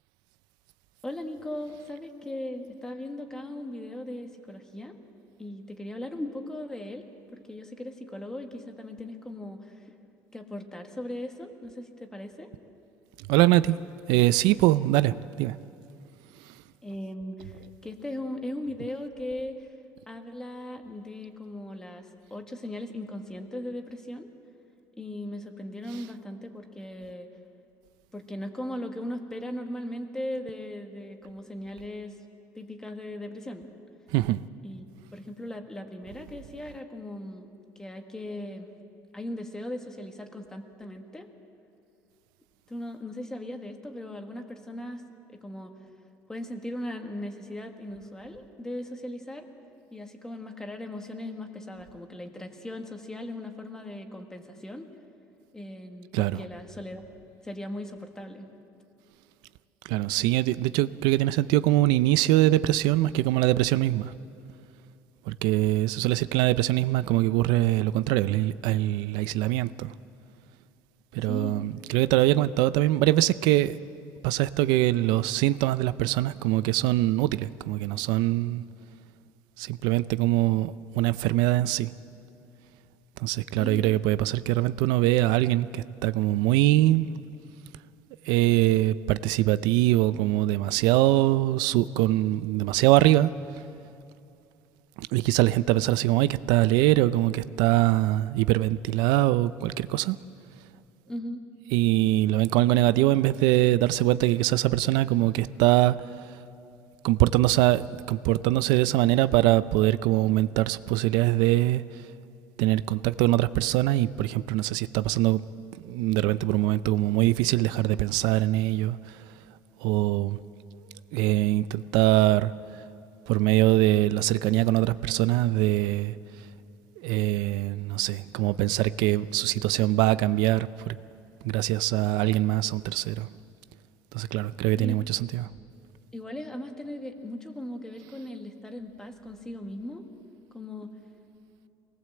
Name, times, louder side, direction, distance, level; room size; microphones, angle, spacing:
voice 1, 1.0-5.0 5.4-9.9 10.3-12.5 16.8-19.7 20.1-24.3 25.0-27.3 28.1-32.2 32.5-33.7 34.6-34.8 35.1-38.7 39.1-41.3 42.7-45.0 45.3-45.7 46.3-49.5 49.9-54.9 55.5-57.0 57.4-58.5 71.3-71.5 83.6-83.9 101.1-101.4 134.7-135.0 136.1-140.1 140.5-140.9, left 1 dB, 10° left, 1.6 m, -38 dB
voice 2, 13.3-13.8 14.1-15.5 34.1-34.4 56.1-56.3 59.9-64.1 65.3-69.9 71.1-73.8 74.2-78.6 79.6-81.9 83.2-87.1 88.3-93.3 95.0-100.2 101.7-106.0 107.0-111.8 112.6-115.4 115.9-119.0 119.8-120.4 121.1-122.5 123.3-126.1 127.0-131.0 131.4-133.3 134.1-135.5, right 16 dB, 85° right, 0.5 m, -23 dB
24.5 x 19.0 x 7.7 m
cardioid pair, 155°, 7 cm